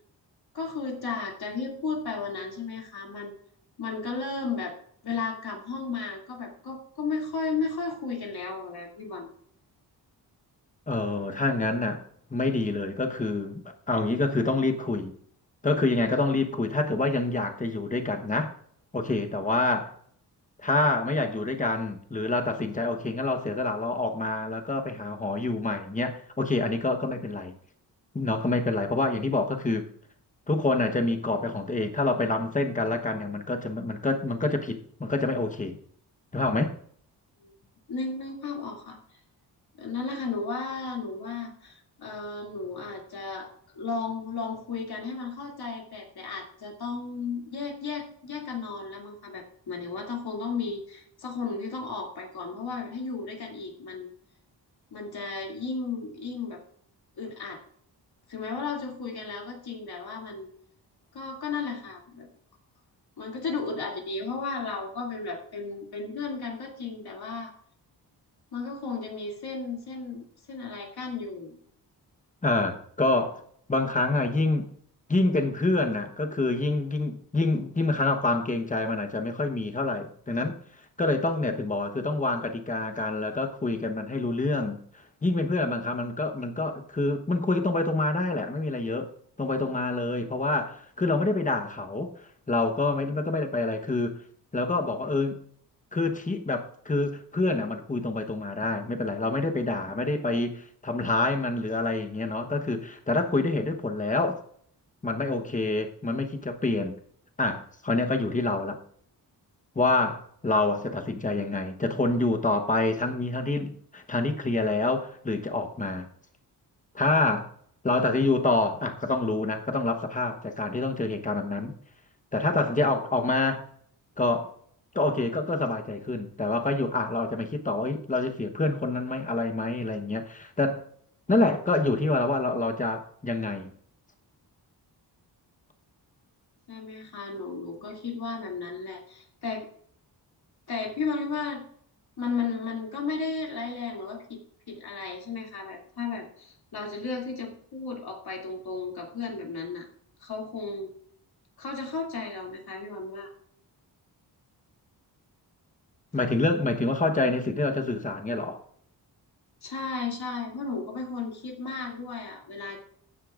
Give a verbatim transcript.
ก็คือจากจากที่พูดไปวันนั้นใช่ไหมคะมันมันก็เริ่มแบบเวลากลับห้องมาก็แบบก็ก็ไม่ค่อยไม่ค่อยคุยกันแล้วอะไรพี่บอลเอ่อถ้างั้นน่ะไม่ดีเลยก็คือเอางี้ก็คือต้องรีบคุยก็คือยังไงก็ต้องรีบคุยถ้าเกิดว่ายังอยากจะอยู่ด้วยกันนะโอเคแต่ว่าถ้าไม่อยากอยู่ด้วยกันหรือเราตัดสินใจโอเคงั้นเราเสียสละเราออกมาแล้วก็ไปหาหออยู่ใหม่เงี้ยโอเคอันนี้ก็ก็ไม่เป็นไรเนาะก็ไม่เป็นไรเพราะว่าอย่างที่บอกก็คือทุกคนอาจจะมีกรอบเป็นของตัวเองถ้าเราไปล้ำเส้นกันและกันเนี่ยมันก็จะมันก็มันก็จะผิดมันก็จะไม่โอเคถูกไหม นึกนึกภาพออกค่ะนั่นแหละค่ะหนูว่าหนูว่าเออหนูอาจจะลองลองคุยกันให้มันเข้าใจแต่แต่อาจจะต้องแยกแยกแยกกันนอนแล้วมั้งคะแบบหมายถึงว่าต้องคงต้องมีสักคนหนึ่งที่ต้องออกไปก่อนเพราะว่าถ้าอยู่ด้วยกันอีกมันมันจะยิ่งยิ่งแบบอึดอัดถึงแม้ว่าเราจะคุยกันแล้วก็จริงแต่ว่ามันก็ก็นั่นแหละค่ะแบบ มันก็จะดูอึดอัดอยู่ดีเพราะว่าเราก็เป็นแบบเป็นเป็นเพื่อนกันก็จริงแต่ว่ามันก็คงจะมีเส้นเส้นเส้นอะไรกั้นอยู่อ่าก็บางครั้งอ่ะยิ่งยิ่งเป็นเพื่อนน่ะก็คือยิ่งยิ่งยิ่งยิ่งบางครั้งอะความเกรงใจมันอาจจะไม่ค่อยมีเท่าไหร่ดังนั้นก็เลยต้องเนี่ยถึงบอกว่าคือต้องวางกติกากันแล้วก็คุยกันมันให้รู้เรื่องยิ่งเป็นเพื่อนบางครั้งมันก็มันก็คือมันคุยกันตรงไปตรงมาได้แหละไม่มีอะไรเยอะตรงไปตรงมาเลยเพราะว่าคือเราไม่ได้ไปด่าเขาเราก็ไม่ไม่ก็ไม่ได้ไปอะไรคือแล้วก็บอกว่าเออ คือชี้แบบคือเพื่อนอ่ะมันคุยตรงไปตรงมาได้ไม่เป็นไรเราไม่ได้ไปด่าไม่ได้ไปทำร้ายมันหรืออะไรอย่างเงี้ยเนาะก็คือแต่ถ้าคุยด้วยเหตุด้วยผลแล้วมันไม่โอเคมันไม่คิดจะเปลี่ยนอ่ะคราวเนี้ยก็อยู่ที่เราละว่าเราอะจะตัดสินใจยังไงจะทนอยู่ต่อไปทั้งมีทั้งที่ทางที่เคลียร์แล้วหรือจะออกมาถ้าเราตัดสินใจอยู่ต่ออ่ะก็ต้องรู้นะก็ต้องรับสภาพจากการที่ต้องเจอเหตุการณ์แบบนั้นแต่ถ้าตัดสินใจออกออกมาก็ ก็โอเคก็ก็สบายใจขึ้นแต่ว่าก็อยู่อ่ะเราจะไปคิดต่อว่าเฮ้ยเราจะเสียเพื่อนคนนั้นไหมอะไรไหมอะไรอย่างเงี้ยแต่นั่นแหละก็อยู่ที่ว่าว่าเราเราจะยังไงใช่ไหมคะหนูหนูก็คิดว่าแบบนั้นแหละแต่แต่พี่บอลว่ามันมันมันก็ไม่ได้ร้ายแรงหรือว่าผิดผิดอะไรใช่ไหมคะแบบถ้าแบบเราจะเลือกที่จะพูดออกไปตรงๆกับเพื่อนแบบนั้นน่ะเขาคงเขาจะเข้าใจเราไหมคะพี่บอลว่า หมายถึงเรื่องหมายถึงว่าเข้าใจในสิ่งที่เราจะสื่อสารเงี้ยเหรอใช่ใช่เพราะหนูก็เป็นคนคิดมากด้วยอ่ะเวลา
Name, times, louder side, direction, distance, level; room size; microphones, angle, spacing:
voice 1, 0.5-3.3 3.8-4.8 5.0-9.3 37.4-37.5 37.9-39.0 39.8-43.5 43.7-54.1 54.9-56.6 57.2-57.6 58.3-60.5 61.1-62.3 63.2-67.5 68.5-71.6 131.3-131.4 136.7-139.7 140.7-141.6 142.2-144.4 144.7-149.9 150.2-150.9 151.6-153.3 159.6-162.8, left 4 dB, 65° left, 2.7 m, -34 dB
voice 2, 10.9-12.0 12.3-15.1 15.6-18.5 18.9-19.9 20.6-27.5 28.1-29.9 30.5-35.8 36.3-36.7 72.4-73.4 73.7-74.7 75.1-80.6 81.0-84.8 85.2-89.1 89.4-92.1 92.5-94.2 94.5-95.4 95.9-104.4 105.0-107.0 107.4-108.8 109.7-116.1 116.9-117.5 117.8-121.8 122.3-123.6 124.2-124.5 124.9-130.8 131.3-133.7 156.1-158.6, left 2 dB, 20° left, 1.0 m, -27 dB
15.5 x 9.6 x 2.5 m
wide cardioid pair, 150°, 42 cm